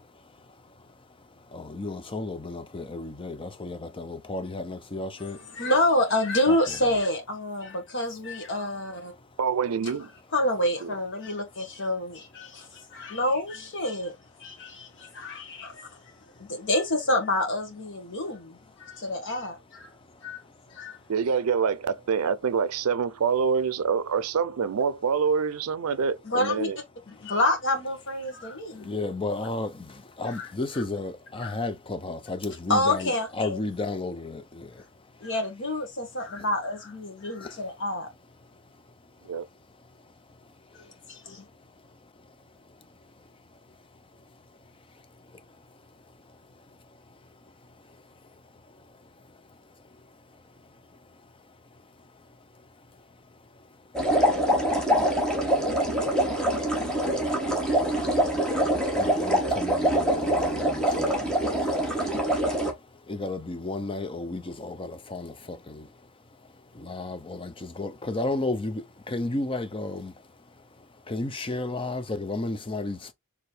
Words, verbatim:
Oh, you and Solo been up here every day. That's why y'all got that little party hat next to y'all shit? No, a dude okay. said, um, because we, uh... Oh, wait, and you? Hold on, wait, hold on, let me look at your... No, shit. They said something about us being new to the app. Yeah, you gotta get, like, I think, I think like, seven followers or, or something, more followers or something like that. But, I mean, Block got more friends than me. Yeah, but, uh... I'm, this is a, I had Clubhouse. I just re-downloaded oh, okay, okay. I re-downloaded it. Yeah. Yeah, the dude said something about us being new to the app. Yeah. Gotta be one night, or we just all gotta find a fucking live, or like just go. Cause I don't know if you can you like um can you share lives, like if I'm in somebody's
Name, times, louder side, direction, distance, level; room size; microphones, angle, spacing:
voice 1, 1.5-5.4 6.5-6.6 28.8-34.8 37.4-37.5 45.3-45.4 57.2-57.4 58.9-61.4 61.7-62.6 63.1-65.9 66.7-70.1 71.1-73.1, left 2 dB, 25° left, 0.6 m, -33 dB
voice 2, 5.2-9.1 10.3-14.1 14.4-15.9 16.4-19.9 20.2-20.4 20.7-21.0 26.2-26.7 27.1-28.9 30.2-30.8 31.4-31.6 32.7-33.6 35.2-38.1 40.7-41.5, left 1 dB, 60° left, 1.6 m, -28 dB
voice 3, 9.4-10.1 10.8-10.9 21.1-26.8 39.2-39.5 54.2-54.6, right 6 dB, 80° right, 0.5 m, -26 dB
sound 1, 53.9-62.7, right 1 dB, 5° left, 1.3 m, -24 dB
4.8 x 3.4 x 3.2 m
head